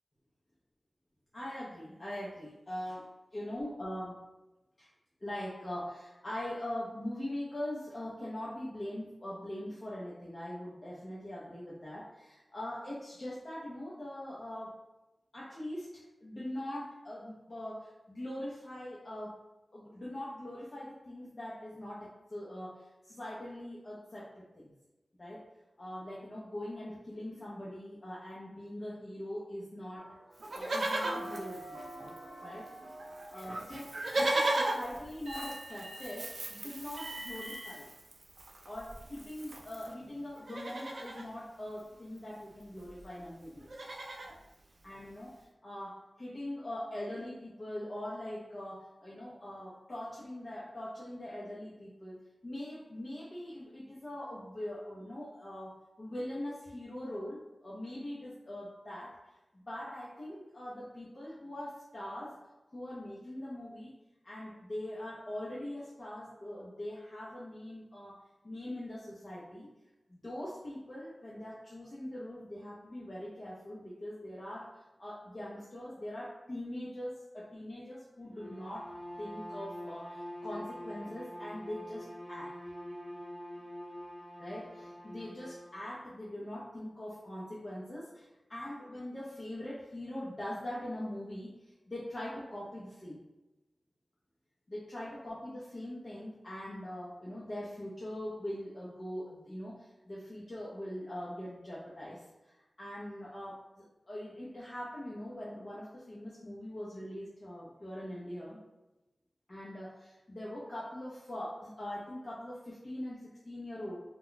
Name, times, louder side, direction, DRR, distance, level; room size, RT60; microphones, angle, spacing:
voice 1, 1.3-4.2 4.8-4.9 5.2-14.8 15.3-19.3 19.7-24.7 25.2-25.4 25.8-30.0 30.5-31.8 32.4-32.7 33.3-33.9 34.1-37.9 38.7-43.6 44.8-52.2 52.4-59.1 59.5-62.4 62.7-63.9 64.2-69.7 70.1-82.5 84.4-93.2 94.7-108.6 109.5-114.0, left 1 dB, 35° left, -8 dB, 0.6 m, -42 dB
sound 1, 30.0-30.5 31.0-34.1 35.2-37.7, right 1 dB, 85° right, 0.7 m, -46 dB
Livestock farm animals working animals, 30.4-32.4 32.7-32.8 33.0-39.9 40.4-41.3 42.5-42.6 42.8-43.1 43.4-44.4 45.0-45.1, right 1 dB, 60° right, 0.3 m, -37 dB
Bowed string instrument, 78.3-85.8, equal, 20° right, 0.8 m, -45 dB
2.2 x 2.1 x 3.8 m, 1.0 s
wide cardioid pair, 90°, 0 cm